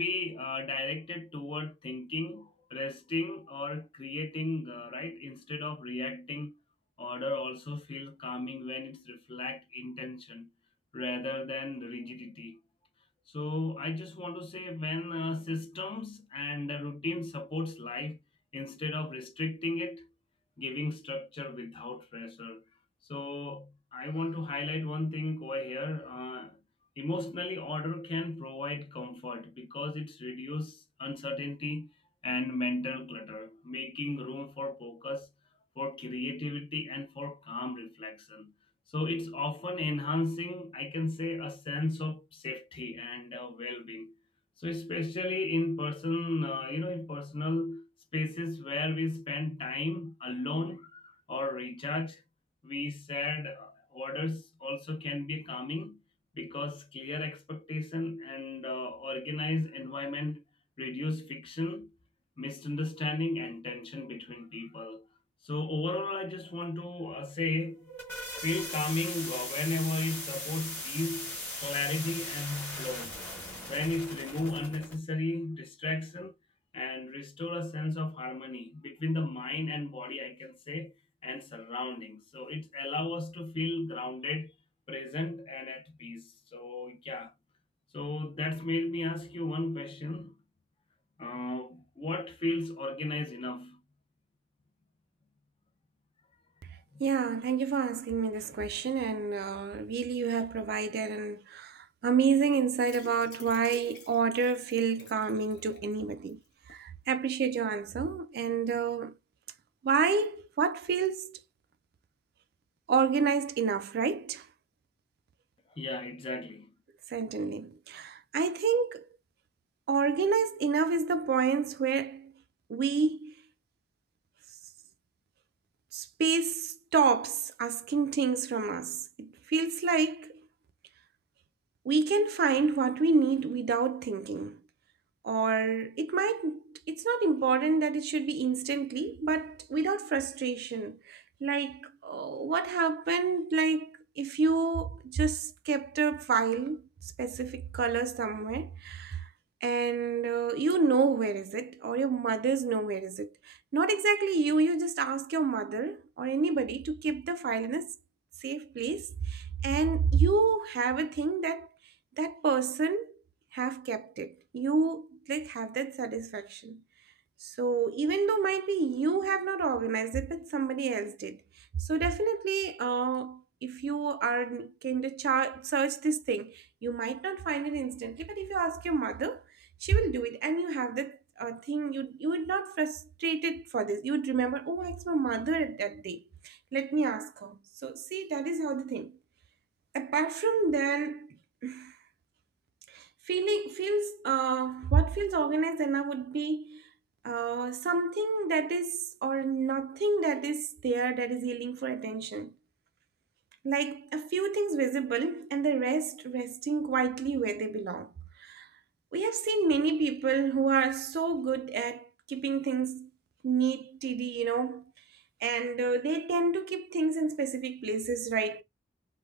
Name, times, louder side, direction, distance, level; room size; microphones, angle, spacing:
voice 1, 0.0-6.6 7.0-10.5 10.9-12.6 13.3-18.2 18.5-20.1 20.6-22.6 23.1-26.6 27.0-31.9 32.2-35.3 35.8-38.5 38.9-44.1 44.6-47.9 48.1-52.2 52.6-56.0 56.3-60.4 60.8-61.9 62.4-65.0 65.4-67.9 68.4-73.2 73.7-76.3 76.7-80.9 81.2-84.5 84.9-87.3 87.9-90.3 91.2-93.8 115.8-116.7, left 2 dB, 30° left, 0.4 m, -35 dB
sound 1, 67.7-75.0, left 1 dB, 10° left, 1.1 m, -39 dB
voice 2, 97.0-106.4 106.7-109.2 109.8-111.3 112.9-114.5 117.1-119.1 119.9-122.3 122.7-123.3 125.9-130.3 131.9-134.6 135.2-146.9 147.2-149.3 149.6-157.9 158.4-161.7 162.2-163.1 163.5-166.8 167.4-171.4 171.8-179.4 179.8-189.2 189.9-191.3 191.6-191.9 192.9-196.8 197.2-202.6 203.6-208.1 208.4-208.7 209.1-213.1 213.4-214.9 215.4-218.6, right 5 dB, 55° right, 0.3 m, -29 dB
sound 2, 102.8-105.9 106.3-106.4 106.7-106.8, left 4 dB, 65° left, 0.9 m, -50 dB
3.3 x 2.2 x 2.3 m
head